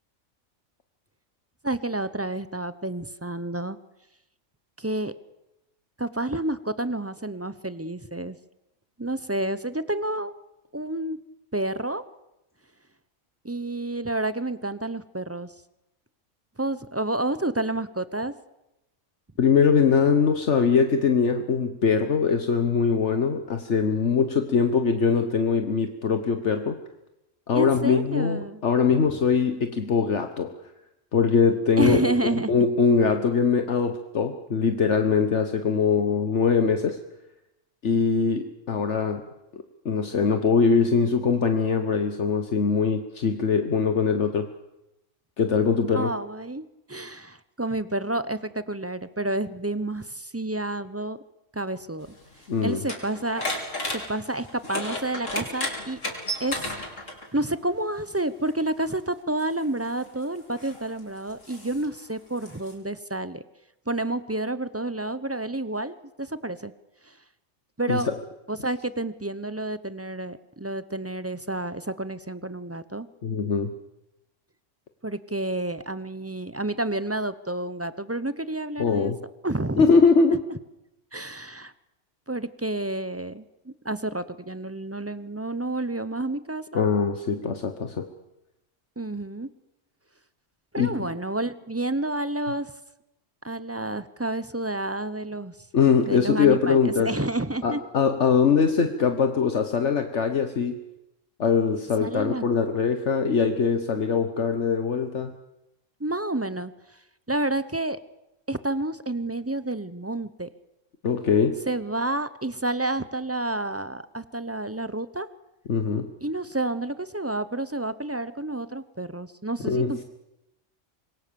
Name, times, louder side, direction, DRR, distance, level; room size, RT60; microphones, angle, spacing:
voice 1, 1.6-3.8 4.8-5.1 6.0-8.4 9.0-10.3 10.7-11.2 11.5-12.0 13.4-15.5 16.6-18.3 27.5-28.6 31.8-32.5 45.9-51.2 51.5-52.1 52.6-56.0 56.4-56.7 57.3-63.4 63.9-66.7 67.0-67.2 67.8-68.1 68.5-73.1 75.0-79.1 79.4-79.9 81.1-81.7 82.3-86.8 89.0-89.5 90.7-92.7 93.4-95.5 96.1-97.8 102.0-102.4 106.0-106.7 107.3-108.0 108.5-110.5 111.7-115.3 116.2-120.0, right 2 dB, 15° right, 14 dB, 0.7 m, -29 dB
voice 2, 19.4-26.8 27.5-30.5 31.1-32.1 32.5-37.0 37.8-39.2 39.8-44.5 45.4-46.1 52.5-52.8 67.9-68.1 73.2-73.7 78.8-79.2 79.8-80.4 86.7-88.1 90.8-91.1 95.7-97.1 97.6-100.8 101.4-105.3 111.0-111.6 115.7-116.1 119.6-120.0, left 5 dB, 65° left, 7 dB, 1.5 m, -22 dB
sound 1, 52.0-57.4 58.5-58.6 59.4-62.7, left 1 dB, 85° left, 4.6 m, -34 dB
25.5 x 22.0 x 7.0 m, 0.91 s
omnidirectional pair, 1.3 m